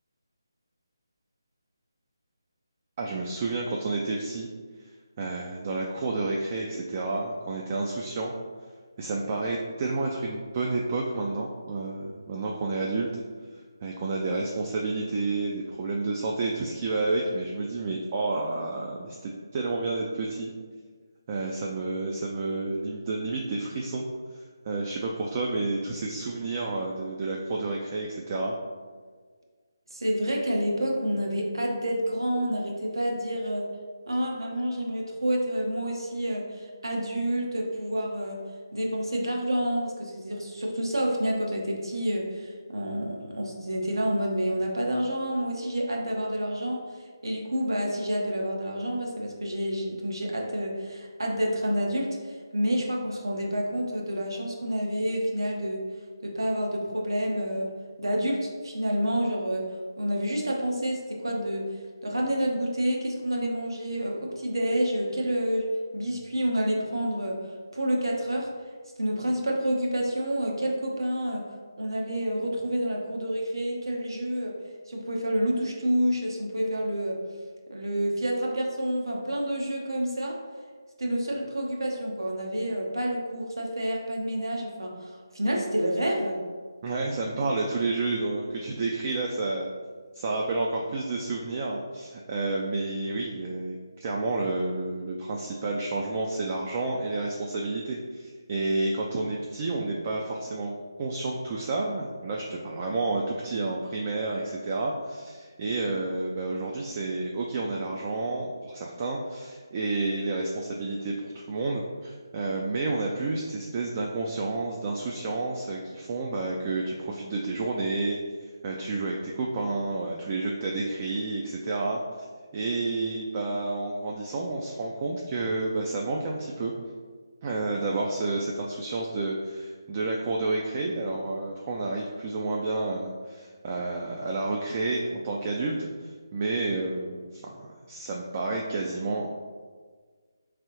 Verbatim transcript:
Ah, je me souviens quand on était petit, euh, dans la cour de récré, et cetera, quand on était insouciant. Et ça me paraît tellement être une bonne époque maintenant, euh, maintenant qu'on est adulte, et qu'on a des responsabilités, des problèmes de santé et tout ce qui va avec. Mais je me dis, mais oh là là, mais c'était tellement bien d'être petit. Euh, ça me, ça me lim- donne limite des frissons. Euh, je sais pas pour toi, mais tous ces souvenirs euh, de, de la cour de récré, et cetera. C'est vrai qu'à l'époque, on avait hâte d'être grand, on n'arrêtait pas de dire euh, ah maman, j'aimerais trop être euh, moi aussi euh, adulte, pouvoir euh, dépenser de l'argent, parce que c'est surtout ça au final quand on était petit, euh, on, on se- était là en mode mais on n'a pas d'argent, moi aussi j'ai hâte d'avoir de l'argent, et du coup bah si j'ai hâte de l'avoir de l'argent, moi c'est parce que j'ai j'ai- donc j'ai hâte euh, hâte d'être un adulte, mais je crois qu'on se rendait pas compte de la chance qu'on avait au final de de pas avoir de problème euh, d'adulte finalement, genre euh, on avait juste à penser, c'était quoi de, de ramener notre goûter, qu'est-ce qu'on allait manger euh, au petit-déj, euh, quel euh, biscuit on allait prendre euh, pour le quatre heures. C'était nos principales préoccupations, euh, quels copains euh, on allait euh, retrouver dans la cour de récré, quel jeu, euh, si on pouvait faire le loup touche-touche, si on pouvait faire le, le fille attrape-garçon, enfin plein de jeux comme ça. C'était nos seules préoccupations, quoi. On n'avait euh, pas de courses à faire, pas de ménage, enfin, au final, c'était le rêve. Ouais, ça me parle, tous les jeux dont- que tu décris là, ça, ça rappelle encore plus de souvenirs. Euh, mais oui, euh, clairement, le, le- le principal changement, c'est l'argent et les responsabilités. Et quand on est petit, on n'est pas forcément conscient de tout ça. Là, je te parle vraiment euh, tout petit, hein, primaire, et cetera. Et euh, bah, aujourd'hui, c'est OK, on a l'argent pour certains et les responsabilités pour tout le monde, euh, mais on n'a plus cette espèce d'inconscience, d'insouciance euh, qui font bah, que tu profites de tes journées, euh, tu joues avec tes copains, euh, tous les jeux que tu as décrits, et cetera. Et bah, en grandissant, on se rend compte que bah, ça manque un petit peu euh, d'avoir ce- cette insouciance de, de la cour de récré. Alors euh, après, on arrive plus ou moins bien à, à la recréer en tant qu'adulte, mais euh, enfin, ça me paraît quasiment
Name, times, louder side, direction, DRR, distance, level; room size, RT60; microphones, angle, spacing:
voice 1, 3.0-4.5 5.2-8.3 9.0-13.2 13.8-20.5 21.3-24.1 24.6-28.5 86.8-89.7 90.1-100.7 101.0-122.0 122.5-126.7 127.4-139.4, right 3 dB, 30° right, -1 dB, 0.3 m, -30 dB
voice 2, 29.9-33.7 34.1-38.4 38.7-46.8 47.2-55.8 56.2-59.7 60.0-61.7 62.0-67.4 67.7-68.5 69.0-74.6 74.9-77.2 77.7-80.4 81.0-86.4, equal, 75° right, 0 dB, 0.8 m, -28 dB
3.6 x 3.3 x 3.0 m, 1.5 s
figure-of-eight pair, 155°, 2 cm